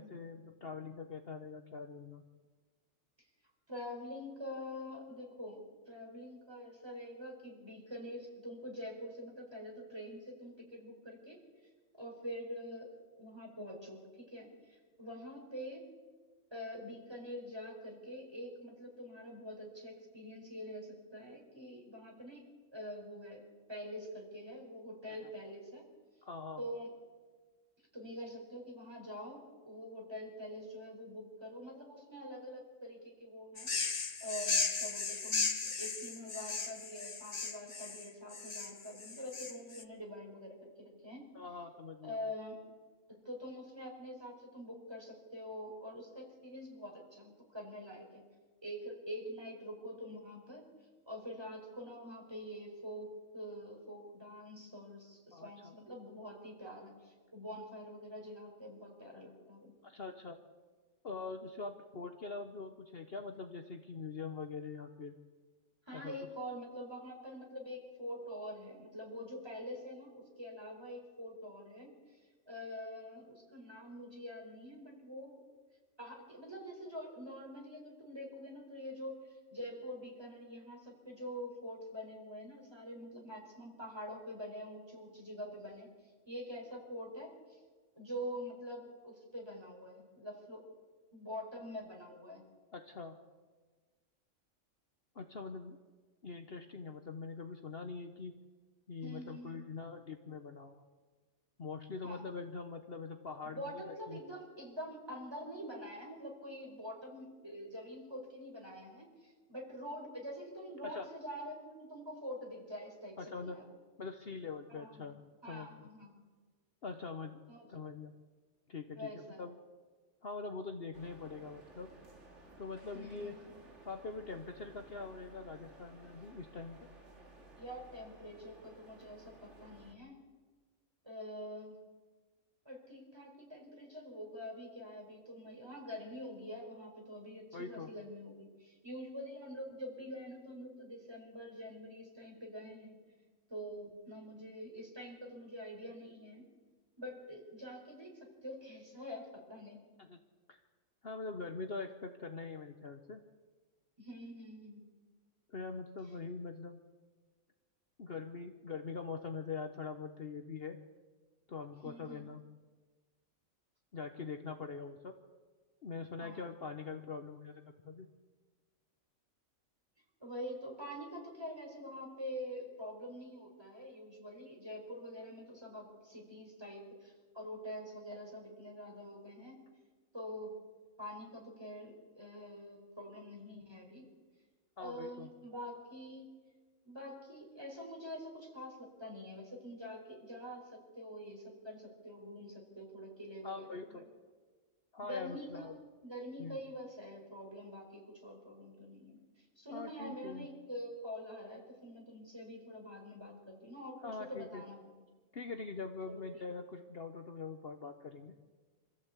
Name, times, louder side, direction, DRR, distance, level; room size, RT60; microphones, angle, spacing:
voice 1, 0.0-2.2 26.2-26.6 41.3-42.2 55.3-55.7 59.8-60.4 61.0-65.1 65.9-66.1 92.7-93.2 95.1-95.8 96.2-98.3 98.9-100.9 101.6-104.2 110.8-111.1 113.2-113.6 114.0-115.2 115.4-115.9 116.8-117.4 117.7-118.1 118.7-119.5 120.2-121.9 122.6-123.4 123.8-126.8 137.5-137.9 150.0-150.2 150.5-150.6 151.0-153.2 155.5-156.8 158.0-160.8 161.5-162.4 163.9-165.1 165.8-168.1 184.8-185.3 193.4-194.0 194.9-195.7 196.4-196.6 199.7-200.5 204.0-204.6 205.3-208.4, left 4 dB, 50° left, 6 dB, 1.2 m, -43 dB
voice 2, 3.7-11.4 12.0-15.9 16.5-22.4 22.7-25.8 26.6-26.9 27.9-33.7 34.2-41.3 42.0-42.6 43.1-48.2 48.6-50.6 51.1-59.7 65.9-72.2 72.5-75.4 76.0-85.9 86.2-87.6 88.0-90.7 91.1-92.4 99.0-99.6 102.0-102.2 103.5-113.7 114.7-115.1 115.4-116.2 117.5-117.8 118.9-119.5 122.9-123.6 127.6-130.2 131.0-131.8 132.6-143.0 143.5-146.5 147.0-149.8 154.0-154.8 161.8-162.3 166.2-166.5 170.2-179.6 180.1-180.5 181.0-184.1 184.8-186.3 186.8-194.0 195.0-195.7 196.0-205.0 206.1-206.4, equal, 20° right, 0 dB, 4.6 m, -46 dB
sound 1, 33.6-39.8, left 4 dB, 35° left, 1.0 m, -36 dB
sound 2, 120.9-129.9, right 2 dB, 60° right, 2.8 m, -57 dB
26.0 x 14.5 x 8.3 m, 1.4 s
omnidirectional pair, 1.4 m